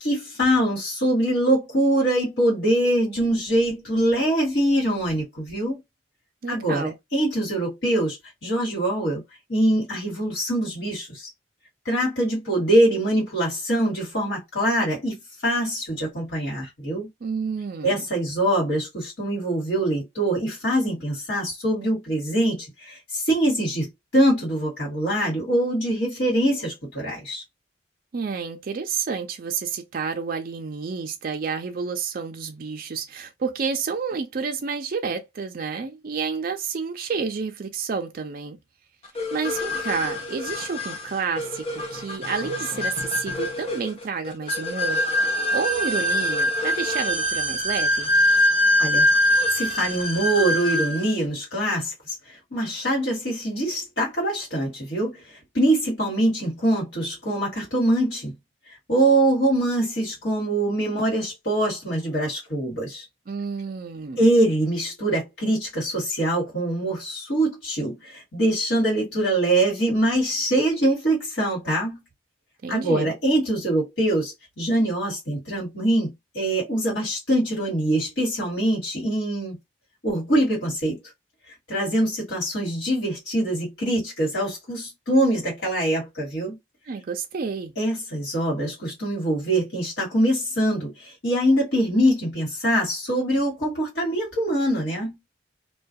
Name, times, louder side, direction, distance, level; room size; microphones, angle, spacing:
voice 1, 0.0-5.8 6.5-8.2 8.4-9.2 9.5-11.3 11.8-17.1 17.8-27.4 48.8-49.0 49.4-55.2 55.5-58.3 58.9-63.0 64.2-72.0 72.7-79.6 80.0-81.0 81.7-86.6 87.8-95.2, right 1 dB, 70° left, 1.4 m, -23 dB
voice 2, 6.4-7.0 17.2-18.1 28.1-38.6 39.3-45.1 45.5-48.1 63.3-64.2 72.6-73.1 86.9-87.7, right 5 dB, 50° right, 0.4 m, -30 dB
sound 1, 39.2-51.1, left 1 dB, 30° left, 0.5 m, -24 dB
2.3 x 2.2 x 2.6 m
head